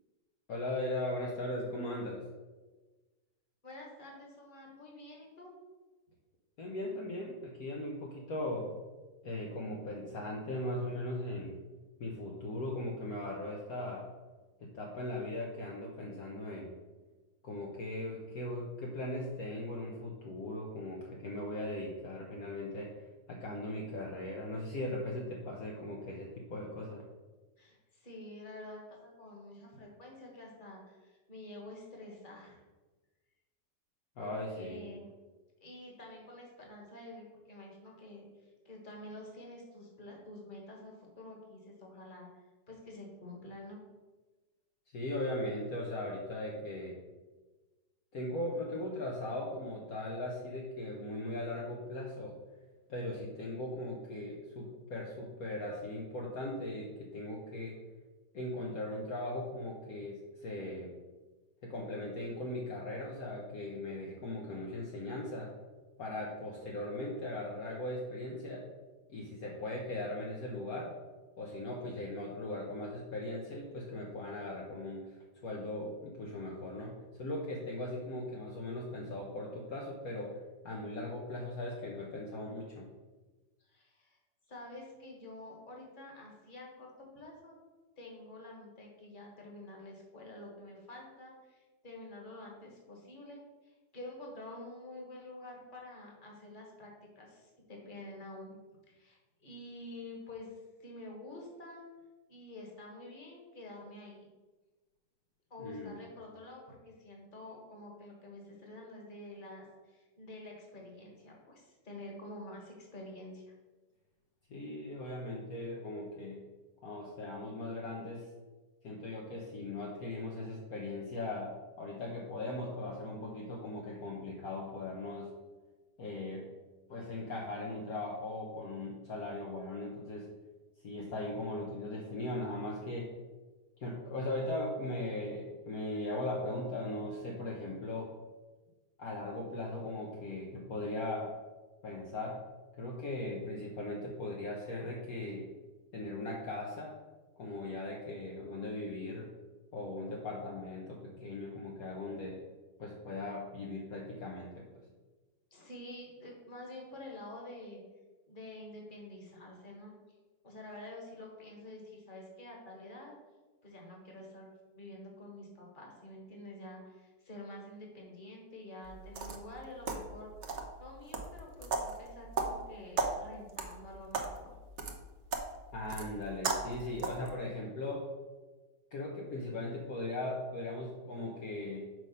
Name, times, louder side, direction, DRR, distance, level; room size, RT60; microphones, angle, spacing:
voice 1, 0.5-2.2 6.6-8.7 9.2-11.6 12.0-14.0 14.6-16.7 17.4-22.9 23.3-27.0 34.2-34.9 44.9-47.0 48.1-52.3 52.9-57.8 58.3-60.9 61.6-65.5 66.0-68.6 69.1-70.9 71.4-80.4 80.6-82.9 105.6-106.0 114.5-116.4 116.8-118.3 118.8-121.5 121.8-125.3 126.0-126.5 126.9-130.3 130.8-133.1 133.8-138.1 139.0-141.3 141.8-142.4 142.8-145.5 145.9-147.0 147.4-149.3 149.7-152.4 152.8-154.7 175.7-178.0 178.9-181.8, left 1 dB, 60° left, -2 dB, 1.3 m, -39 dB
voice 2, 3.6-5.5 27.6-32.6 34.2-35.1 35.6-43.8 83.6-84.2 84.5-87.5 88.0-98.6 98.9-101.9 102.3-104.3 105.5-113.5 155.5-157.8 158.3-159.9 160.4-163.1 163.6-164.5 164.7-170.3 170.8-174.5, left 1 dB, 30° left, -1 dB, 1.7 m, -48 dB
sound 1, 168.8-177.3, right 4 dB, 50° right, 1.0 m, -38 dB
6.3 x 5.2 x 5.5 m, 1.2 s
omnidirectional pair, 1.9 m